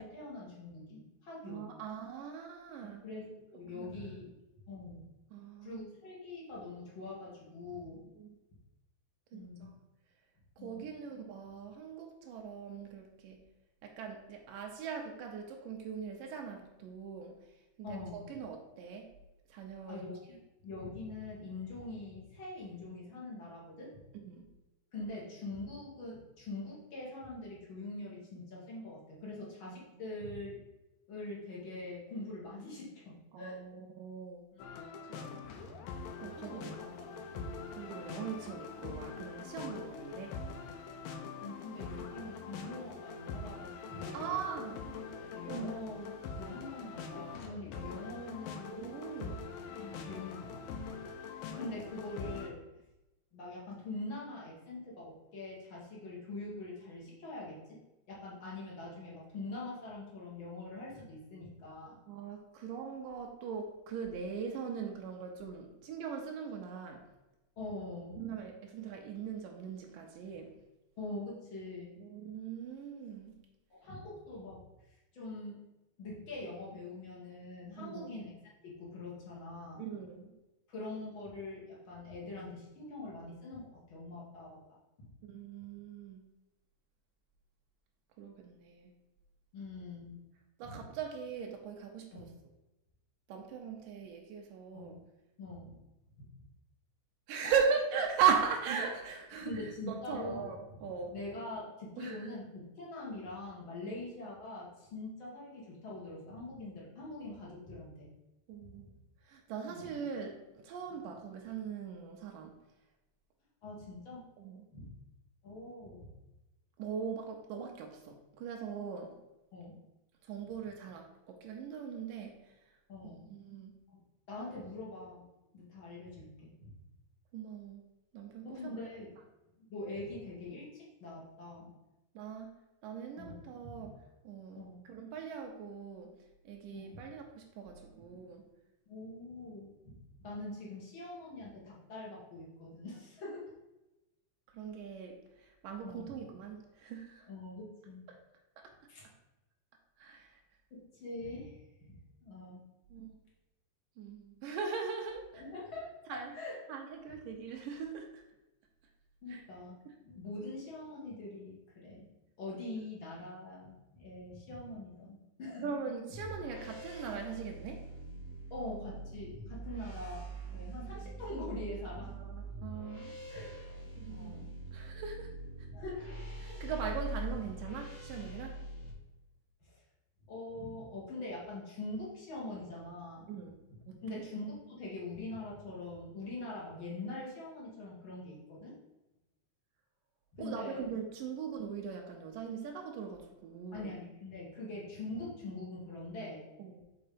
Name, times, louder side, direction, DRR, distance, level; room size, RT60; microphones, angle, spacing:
voice 1, 0.0-1.6 2.8-4.3 4.7-5.0 5.6-8.0 9.3-9.7 10.6-10.9 17.8-18.2 19.9-20.4 20.6-23.9 24.9-30.6 31.1-33.6 34.5-35.4 36.3-37.5 41.4-44.4 44.8-48.8 49.8-50.9 51.5-52.6 53.3-57.8 58.1-62.0 67.6-68.2 71.0-72.0 73.7-74.6 75.1-75.6 76.0-79.9 80.7-84.8 89.5-90.2 90.7-90.8 92.1-92.3 94.7-94.9 95.4-95.8 96.2-96.3 97.4-97.6 99.4-100.4 101.1-108.1 108.6-108.9 109.7-109.9 113.6-114.2 114.7-114.9 115.4-116.1 119.5-119.8 122.9-123.3 124.3-125.3 125.5-126.8 128.4-129.1 129.6-131.7 133.2-133.4 133.8-133.9 134.5-134.8 136.7-137.0 137.9-138.0 138.9-143.4 145.8-146.2 147.3-148.1 148.9-149.0 150.7-152.6 155.3-155.9 156.3-156.6 159.2-162.0 162.4-165.7 168.5-172.1 173.3-173.5 174.1-174.5 175.7-176.1 176.5-176.7 179.6-179.8 180.3-183.3 184.0-188.7 190.3-190.8 193.7-196.4, left 2 dB, 45° left, -5 dB, 1.8 m, -44 dB
voice 2, 1.4-3.0 3.7-3.9 5.3-5.8 8.2-8.3 9.3-9.7 10.6-13.4 13.8-17.4 17.8-19.1 19.5-20.0 24.2-24.5 29.7-29.8 33.3-34.5 36.2-36.9 37.8-40.4 44.1-44.8 45.5-45.8 48.7-49.4 62.1-67.0 68.2-70.5 72.0-73.4 77.8-78.1 79.8-80.4 85.3-86.2 88.2-88.9 90.6-92.3 93.3-94.9 97.3-101.1 102.0-102.3 103.8-104.0 108.5-108.9 109.3-112.6 114.4-114.6 116.8-119.2 120.2-122.4 123.3-123.8 127.3-127.8 128.1-128.9 132.2-133.9 134.2-134.6 134.9-136.1 136.4-138.5 144.5-147.3 148.1-148.2 148.6-148.7 150.0-150.4 152.9-153.2 154.0-155.4 156.1-156.3 156.7-158.2 159.3-159.4 165.6-167.8 171.9-172.3 172.6-173.2 174.0-175.3 176.4-178.6 183.3-183.6 183.9-184.2 190.4-193.9 196.6-196.8, right 6 dB, 90° right, 2 dB, 1.9 m, -39 dB
sound 1, 34.6-52.5, left 5 dB, 85° left, 1.9 m, -44 dB
sound 2, 166.1-178.9, right 2 dB, 25° left, 1.9 m, -43 dB
6.9 x 4.4 x 5.1 m, 0.98 s
omnidirectional pair, 4.9 m